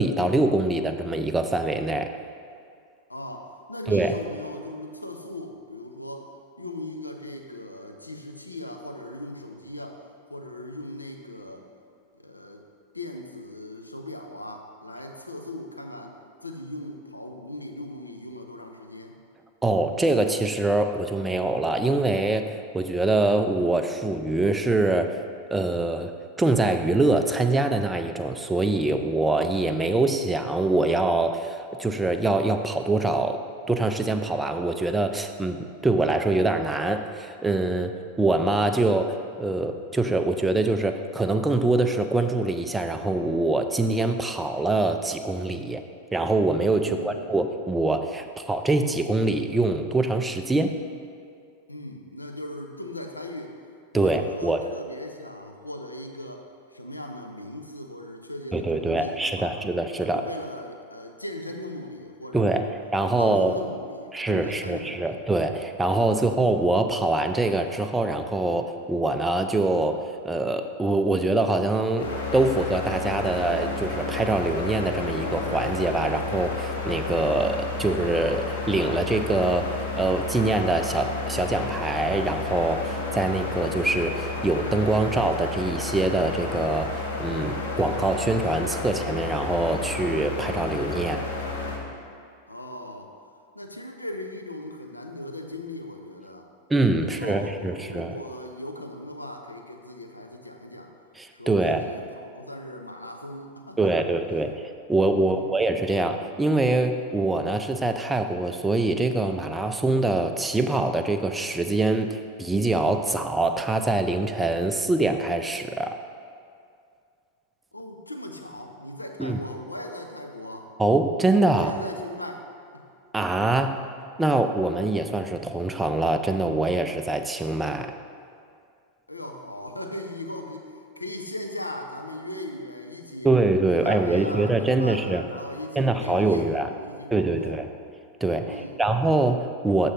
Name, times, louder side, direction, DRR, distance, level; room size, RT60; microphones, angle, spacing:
voice 1, 0.0-2.1 3.9-4.1 19.6-25.2 25.5-26.1 26.4-33.4 33.7-45.8 46.1-50.8 53.9-54.6 58.5-60.2 62.3-62.7 62.9-63.6 64.1-91.2 96.7-98.2 101.2-101.9 103.8-116.0 119.2-119.4 120.8-121.7 123.1-123.9 124.2-127.9 133.2-135.2 135.8-136.7 137.1-137.6 138.2-139.9, right 2 dB, 10° right, 6 dB, 0.4 m, -24 dB
voice 2, 3.1-6.3 6.6-10.0 10.3-11.6 12.1-12.7 12.9-16.2 16.4-19.1 46.8-47.2 51.7-53.6 53.9-56.5 56.7-59.5 60.0-62.7 63.2-65.2 92.5-93.1 93.5-96.5 97.0-100.9 101.3-104.1 105.2-105.5 117.7-120.7 121.6-122.5 122.7-122.8 129.1-133.3 133.7-137.6 138.4-138.8, left 1 dB, 85° left, 4 dB, 0.5 m, -38 dB
sound 1, 72.0-91.8, left 3 dB, 65° left, 1.0 m, -31 dB
7.3 x 3.1 x 5.6 m, 2.3 s
figure-of-eight pair, 90°, 0 cm